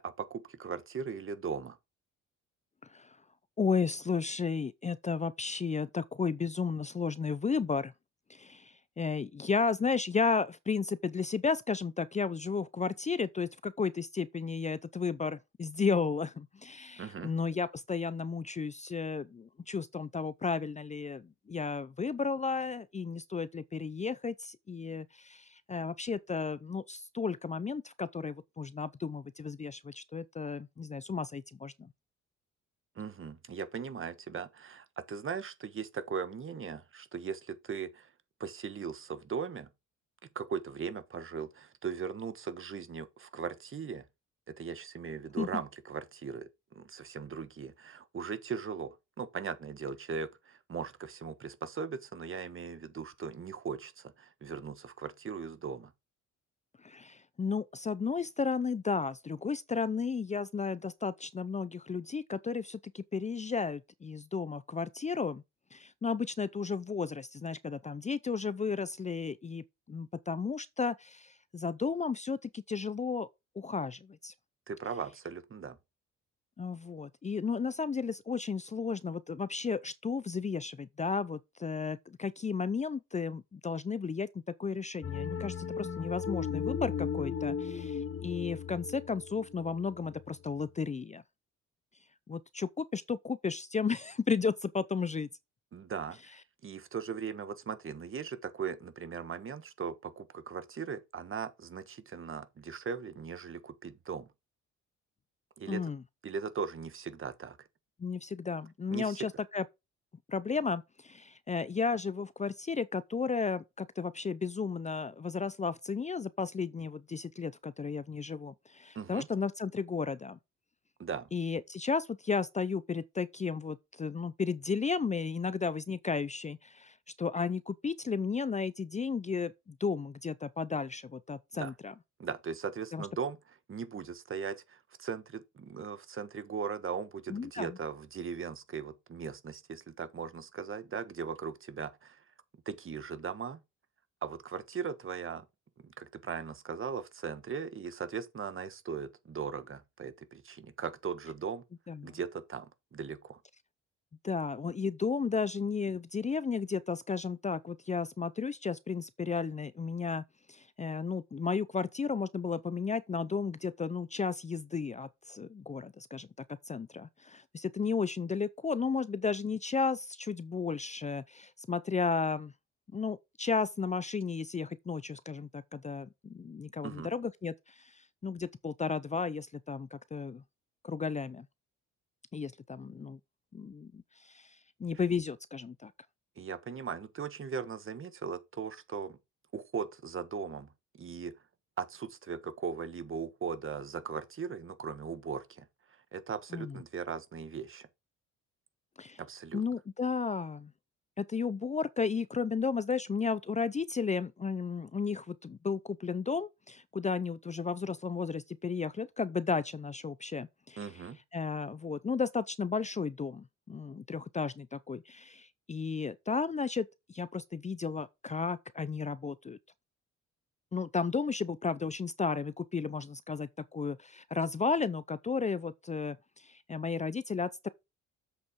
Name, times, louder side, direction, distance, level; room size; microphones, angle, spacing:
voice 1, 0.0-1.8 17.0-17.3 33.0-38.1 38.4-39.7 40.3-44.0 44.5-46.5 46.7-55.9 74.7-75.8 95.7-96.2 96.6-104.3 105.6-105.8 106.2-107.6 108.9-109.3 118.9-119.3 121.0-121.3 131.6-131.7 132.2-133.4 133.7-142.2 142.7-143.6 144.2-145.4 146.0-151.6 152.0-153.4 176.8-177.1 186.4-189.2 189.5-190.7 191.0-191.3 191.8-195.6 196.1-197.9 199.2-199.6 210.8-211.2, right 6 dB, 45° right, 1.3 m, -38 dB
voice 2, 2.8-3.2 3.6-7.9 8.3-31.9 45.4-45.5 56.8-65.4 65.7-73.3 73.6-74.3 76.6-84.3 84.6-91.2 92.3-95.3 105.7-106.0 108.0-109.6 110.3-120.4 121.3-131.9 132.9-133.1 137.3-137.8 151.9-152.2 154.2-160.2 160.5-166.3 166.7-172.5 172.9-180.4 180.8-181.5 182.3-183.2 183.5-185.9 196.5-196.8 199.0-199.2 199.5-200.7 201.2-211.1 211.3-219.6 220.7-227.7, left 5 dB, 25° left, 0.5 m, -34 dB
sound 1, 85.0-90.3, left 7 dB, 45° left, 1.7 m, -36 dB
7.8 x 6.8 x 3.6 m
cardioid pair, 90°, 30 cm